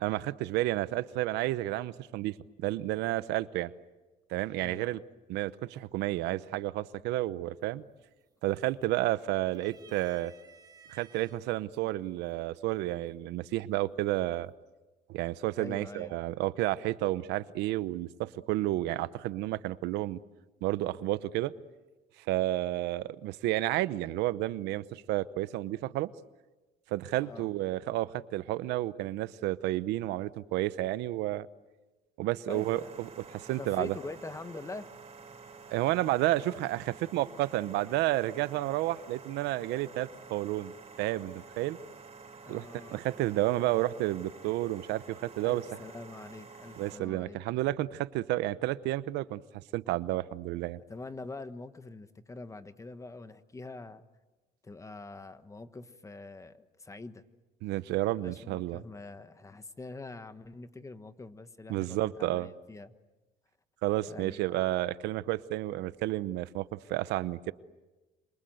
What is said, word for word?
انا ما خدتش بالي، انا سالت طيب انا عايز يا جدعان مستشفى نظيفه، ده ال- ده اللي انا سالته يعني. تمام يعني غير ال... ما تكونش حكوميه، عايز حاجه خاصه كده وفاهم. فدخلت بقى فلقيت آه، دخلت لقيت مثلا صور ال- صور يعني المسيح بقى وكده، يعني صور سيدنا ايوه عيسى ايوه. او كده على الحيطه ومش عارف ايه، والستاف كله يعني اعتقد ان هم كانوا كلهم برضه اخباط وكده. ف بس يعني عادي يعني اللي هو بدل هي مستشفى كويسه ونظيفه خلاص. فدخلت اه وخ- اه وخدت الحقنه، وكان الناس طيبين ومعاملتهم كويسه يعني و... وبس و... كويس. واتحسنت خفيت بعدها. وبقيت الحمد لله. هو انا بعدها شوف خفيت مؤقتا، بعدها رجعت وانا مروح لقيت ان انا جالي التهاب في القولون. التهاب، انت متخيل؟ رحت اه اخدت الدوامه بقى ورحت للدكتور ومش عارف ايه وخدت دواء الف بس. سلامة عليك، الف الله سلامة يسلمك، عليك. الحمد لله كنت خدت سو- يعني ثلاث ايام كده وكنت اتحسنت على الدواء الحمد لله يعني. اتمنى بقى المواقف اللي نفتكرها بعد كده بقى ونحكيها تبقى مواقف آه، سعيدة. إن شاء- يا رب ان متبقاش شاء مواقف، الله. ما احنا حاسين ان احنا عمالين نفتكر المواقف بس اللي احنا كنا بالظبط تعبانين اه. فيها. خلاص ماشي، ايوه. يبقى اكلمك وقت تاني ونتكلم في موقف اسعد من كده.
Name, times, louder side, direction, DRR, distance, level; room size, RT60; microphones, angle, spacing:
voice 1, 0.0-2.3 2.6-3.7 4.3-5.0 5.3-7.8 8.4-10.3 10.9-14.5 15.1-20.2 20.6-21.5 22.3-26.1 26.9-31.5 32.2-33.9 35.7-41.8 42.5-45.6 46.8-50.8 57.6-58.8 61.7-62.5 63.8-67.5, right 16 dB, 90° right, 16 dB, 0.9 m, -31 dB
voice 2, 4.6-5.0 15.6-16.2 27.2-27.5 32.5-32.9 33.5-34.9 42.4-43.0 45.4-47.4 50.9-54.0 54.6-57.2 57.7-57.8 58.1-62.9 64.1-64.6, left 3 dB, 20° left, 11 dB, 1.4 m, -44 dB
sound 1, 7.6-8.0 8.4-9.1 9.5-11.4 12.3-12.4 13.6-14.1, right 6 dB, 25° right, 2.4 m, -56 dB
sound 2, 32.5-47.0, right 4 dB, 40° right, 5.3 m, -50 dB
27.0 x 26.5 x 7.9 m, 1.1 s
cardioid pair, 110°, 17 cm